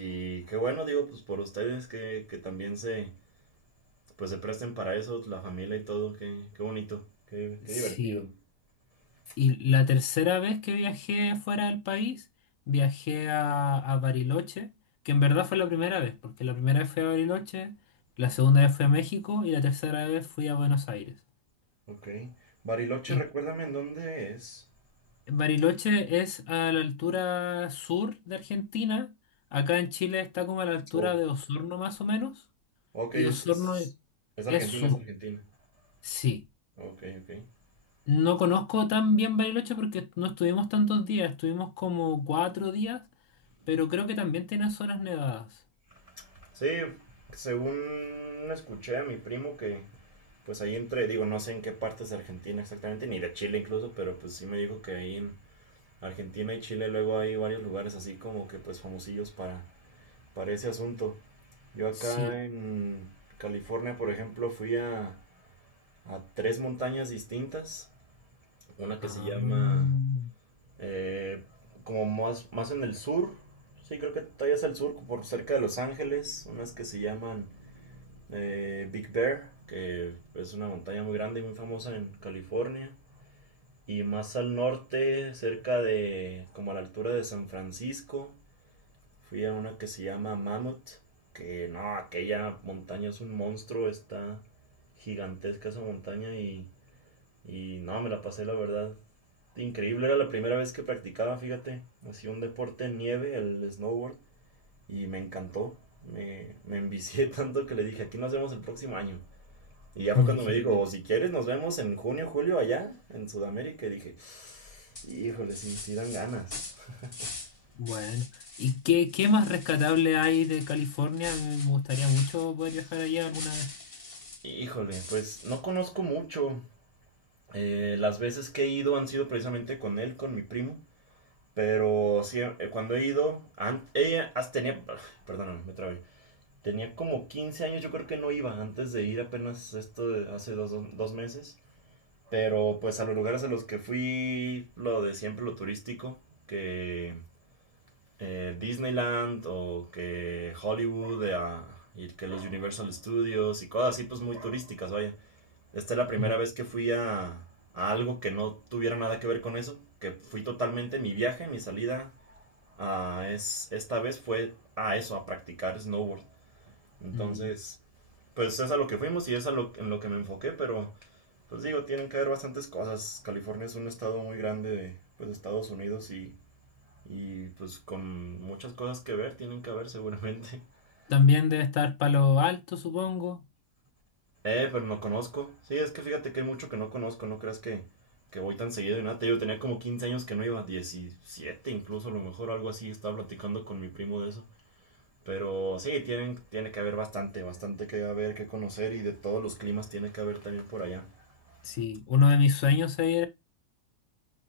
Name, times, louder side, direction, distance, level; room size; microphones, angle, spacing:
voice 1, 0.0-3.1 4.2-7.1 7.3-8.3 9.3-9.4 21.9-22.3 22.6-24.6 30.9-31.2 32.9-33.6 34.4-35.4 36.8-37.5 46.1-50.1 50.4-55.7 56.0-61.3 61.7-65.2 66.0-67.9 68.8-70.0 70.8-73.5 73.8-83.0 83.9-88.4 89.3-91.0 91.3-94.4 95.0-96.7 97.4-99.0 99.6-104.2 104.9-109.2 109.9-117.3 122.8-123.1 124.4-126.7 127.5-130.8 131.6-136.3 136.6-141.5 142.3-146.2 146.5-147.2 148.2-155.4 155.7-157.5 157.7-162.4 162.8-166.3 166.6-166.7 167.0-167.8 168.4-171.2 171.5-176.4 177.0-180.6 181.0-181.1 184.4-187.9 188.3-194.4 195.3-201.1, right 3 dB, 75° right, 0.3 m, -33 dB
voice 2, 7.6-8.2 9.4-12.2 12.7-14.7 15.1-17.7 18.2-21.1 23.1-23.2 25.3-29.1 29.5-32.3 33.1-33.9 34.5-35.0 36.0-36.4 38.1-43.0 43.7-45.5 62.0-62.3 69.0-70.3 110.2-110.8 117.8-118.3 118.6-123.7 156.2-156.4 167.1-167.5 181.1-183.4 201.6-203.3, left 6 dB, 70° left, 0.9 m, -27 dB
sound 1, 114.5-114.7 115.0-117.6 117.9-118.8 119.1-124.5 124.9-125.8, left 2 dB, 30° left, 0.8 m, -43 dB
5.2 x 2.5 x 2.7 m
omnidirectional pair, 1.5 m